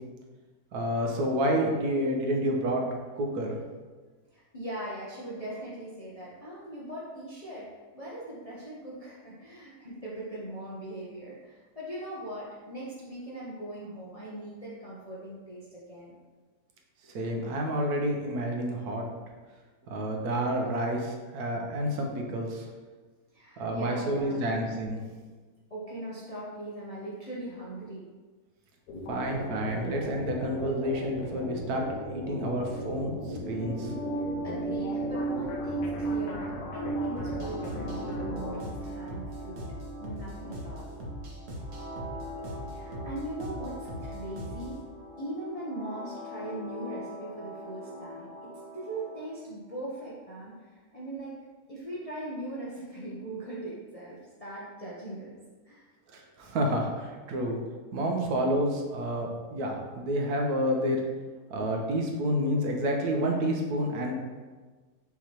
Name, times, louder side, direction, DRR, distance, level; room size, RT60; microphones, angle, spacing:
voice 1, 0.7-2.8 3.2-3.6 17.0-19.1 19.9-22.7 23.6-25.0 29.1-31.8 32.1-33.9 56.1-57.6 57.9-61.0 61.5-64.1, equal, 80° right, 1 dB, 1.2 m, -29 dB
voice 2, 4.3-7.7 7.9-16.1 23.3-24.5 25.7-28.1 34.2-39.7 40.0-40.9 42.7-44.8 45.2-51.4 51.7-55.3 55.6-55.9 58.1-58.2, right 1 dB, 40° left, -7 dB, 0.5 m, -40 dB
sound 1, 28.9-38.6, left 2 dB, 80° left, 1.2 m, -38 dB
sound 2, 33.4-49.4, right 2 dB, 30° right, 1.0 m, -38 dB
sound 3, 37.2-44.8, equal, 60° right, 1.1 m, -40 dB
5.8 x 3.1 x 2.9 m, 1.3 s
omnidirectional pair, 1.6 m